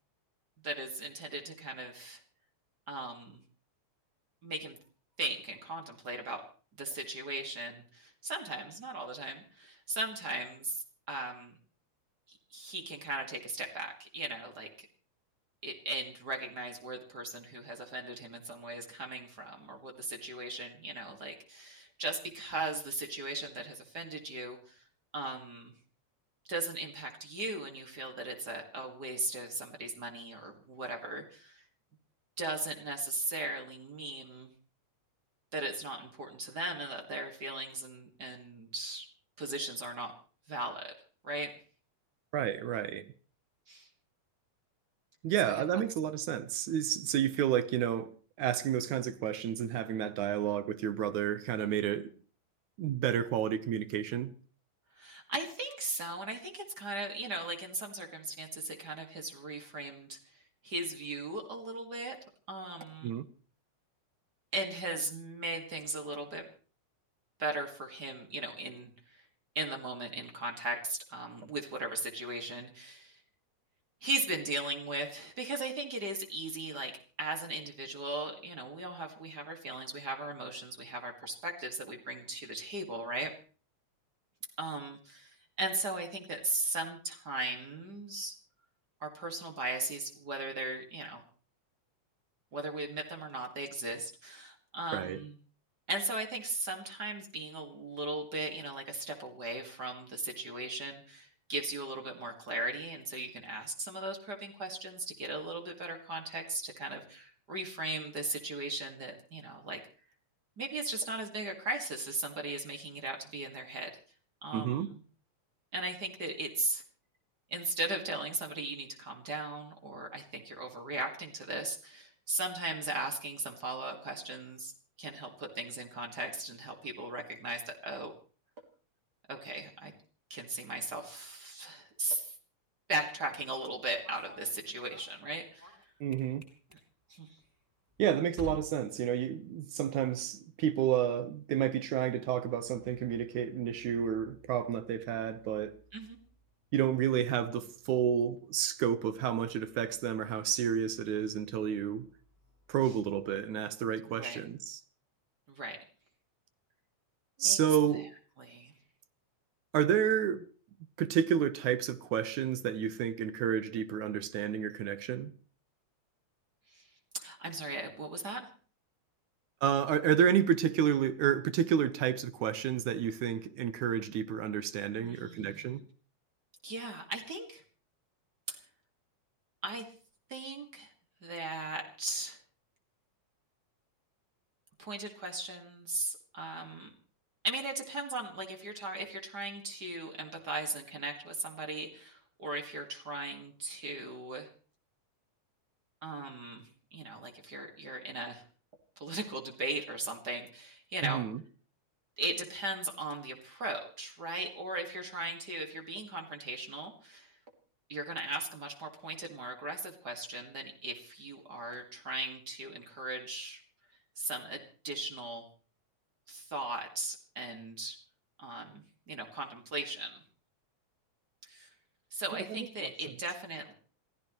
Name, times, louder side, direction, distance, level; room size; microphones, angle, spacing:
voice 1, 0.6-2.2 2.9-3.4 4.4-4.8 5.2-6.4 6.8-11.5 12.3-14.7 15.6-24.8 25.1-25.7 26.5-31.6 32.4-34.5 35.5-39.1 39.4-40.1 40.5-40.9 41.2-41.5 43.7-43.9 45.4-45.6 55.0-60.2 60.6-62.2 62.5-63.1 64.5-66.4 67.4-69.2 69.5-73.2 74.0-76.9 77.2-83.3 84.6-88.3 89.0-91.2 92.5-95.4 95.9-109.8 110.6-113.9 114.4-115.0 115.7-116.8 117.5-124.7 125.0-128.1 129.3-129.9 130.3-132.3 132.9-135.8 137.1-137.3 145.9-146.2 154.1-154.4 155.5-155.8 157.4-157.6 157.9-158.0 158.4-158.7 166.7-166.8 167.1-168.5 175.0-175.8 176.6-177.6 178.5-178.6 179.6-179.9 180.3-180.9 181.2-182.4 184.8-186.9 187.4-194.5 196.0-198.4 199.0-201.3 202.2-207.3 207.9-213.6 214.2-215.4 216.3-218.0 218.4-220.2 221.5-221.7 222.1-223.7, right 2 dB, 35° right, 2.4 m, -38 dB
voice 2, 42.3-43.0 45.2-52.1 52.8-54.3 63.0-63.3 94.9-95.2 114.5-114.9 136.0-136.4 138.0-145.7 146.7-152.1 152.7-154.8 157.4-158.1 159.7-160.5 161.0-165.3 169.6-175.8 201.0-201.4 222.5-222.7, right 9 dB, 85° right, 2.4 m, -30 dB
sound 1, 133.7-139.9 140.2-140.7 141.8-153.5, right 1 dB, 5° right, 6.4 m, -55 dB
27.0 x 15.5 x 3.1 m
omnidirectional pair, 3.4 m